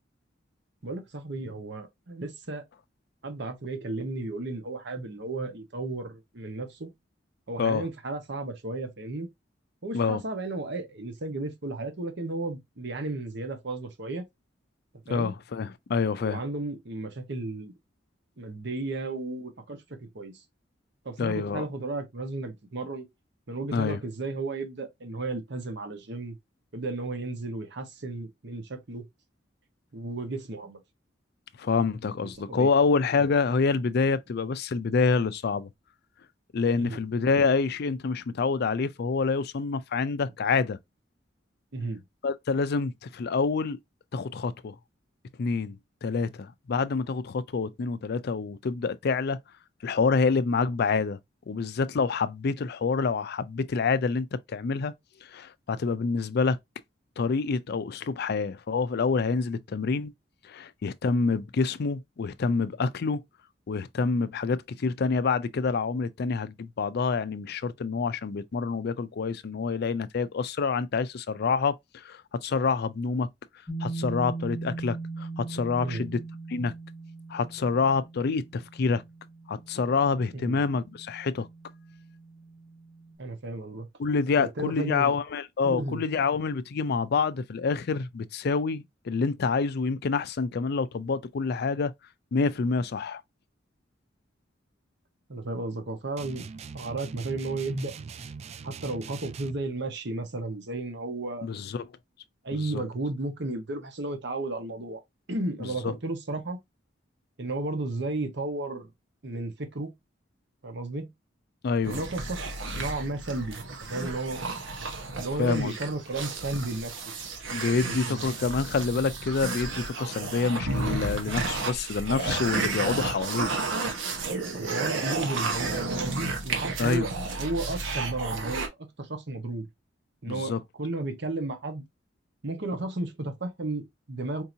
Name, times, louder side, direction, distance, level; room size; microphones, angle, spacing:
voice 1, 0.8-2.6 3.2-6.9 7.5-9.3 9.8-14.2 15.1-15.3 16.2-17.7 18.4-20.4 21.0-23.0 23.5-26.3 26.7-29.1 29.9-30.8 32.5-32.7 36.8-37.0 41.7-42.0 75.8-76.1 80.3-80.6 83.2-83.9 84.4-85.1 85.6-86.0 95.3-96.5 96.7-97.9 98.6-101.5 102.4-105.0 105.3-106.6 107.4-108.9 109.2-109.9 110.6-111.1 111.9-113.6 113.9-114.4 115.2-117.0 117.8-118.4 124.5-127.1 127.4-129.7 130.2-131.8 132.4-134.4, right 2 dB, 65° right, 1.1 m, -33 dB
voice 2, 15.1-16.4 21.2-21.7 23.7-24.0 31.6-35.7 36.5-40.8 42.2-43.8 44.1-44.7 45.4-49.4 49.8-51.2 51.5-54.9 55.2-56.6 57.2-60.1 60.4-63.2 63.7-73.3 73.8-76.2 76.5-76.7 77.3-79.0 79.5-81.5 84.0-91.9 92.3-93.2 101.4-101.9 102.5-102.8 105.6-105.9 111.6-112.0 115.4-115.7 117.5-123.5 126.8-127.1 130.3-130.6, left 4 dB, 60° left, 0.4 m, -27 dB
sound 1, 73.7-83.1, right 3 dB, 20° left, 0.7 m, -40 dB
sound 2, 96.2-99.7, right 5 dB, 35° right, 0.3 m, -42 dB
sound 3, 111.8-128.7, right 3 dB, 85° right, 1.1 m, -32 dB
4.6 x 2.8 x 2.6 m
head